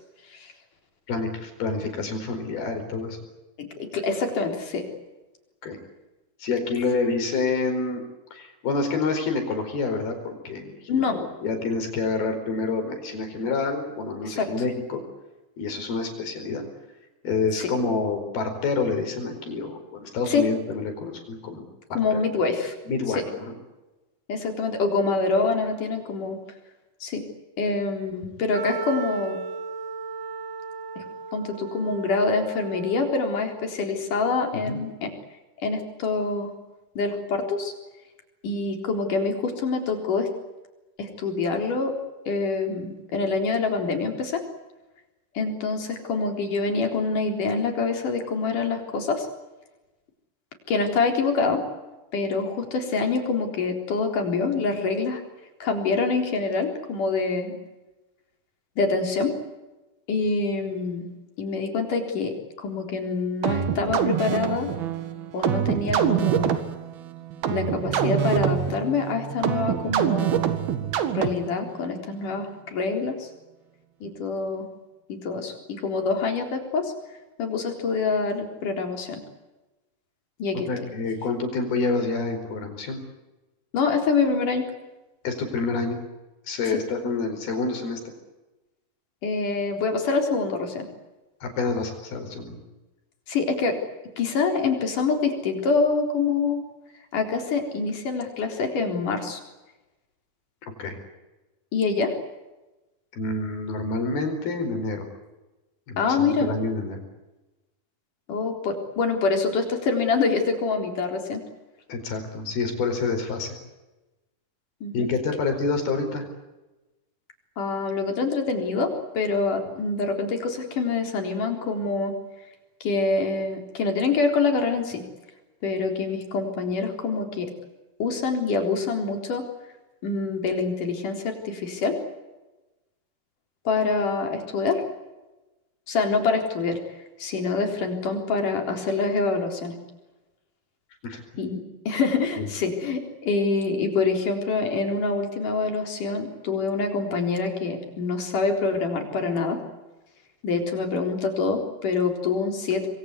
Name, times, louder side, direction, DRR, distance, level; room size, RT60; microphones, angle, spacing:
voice 1, 1.1-3.2 5.6-5.8 6.4-8.0 8.3-15.0 15.6-16.6 17.2-21.7 22.1-22.2 22.9-23.5 34.6-34.8 80.7-83.0 85.2-86.0 86.4-88.0 91.4-92.6 100.8-101.0 103.1-105.0 105.9-107.0 111.9-113.6 114.9-116.2 141.0-141.2 142.4-142.5, left 4 dB, 80° left, 6 dB, 6.5 m, -28 dB
voice 2, 3.6-4.9 10.9-11.2 14.2-14.5 17.6-17.7 20.3-20.4 22.0-22.8 24.3-26.4 27.0-27.2 27.6-29.4 31.0-31.1 31.3-35.1 35.6-36.5 37.0-37.7 38.4-40.3 41.0-42.0 42.3-44.4 45.4-49.3 50.7-51.6 52.1-55.2 55.6-57.6 58.8-59.3 60.1-61.1 61.4-64.7 65.3-66.5 67.5-70.5 71.1-73.3 74.0-74.7 75.1-76.9 77.4-79.2 80.4-80.9 83.7-84.7 89.2-90.9 93.3-93.8 94.2-96.6 97.1-99.4 101.7-102.2 106.0-106.5 108.3-111.4 114.8-115.1 117.6-122.1 122.8-125.0 125.6-127.5 128.0-129.4 130.0-132.0 133.7-134.8 135.9-136.8 137.2-139.8 141.4-149.6 150.4-152.9, left 4 dB, 60° left, 4 dB, 5.3 m, -25 dB
Wind instrument woodwind instrument, 28.5-33.6, right 5 dB, 65° right, 2.5 m, -35 dB
sound 1, 63.4-71.6, right 9 dB, 80° right, 3.7 m, -25 dB
27.0 x 22.5 x 8.3 m, 1.1 s
omnidirectional pair, 4.3 m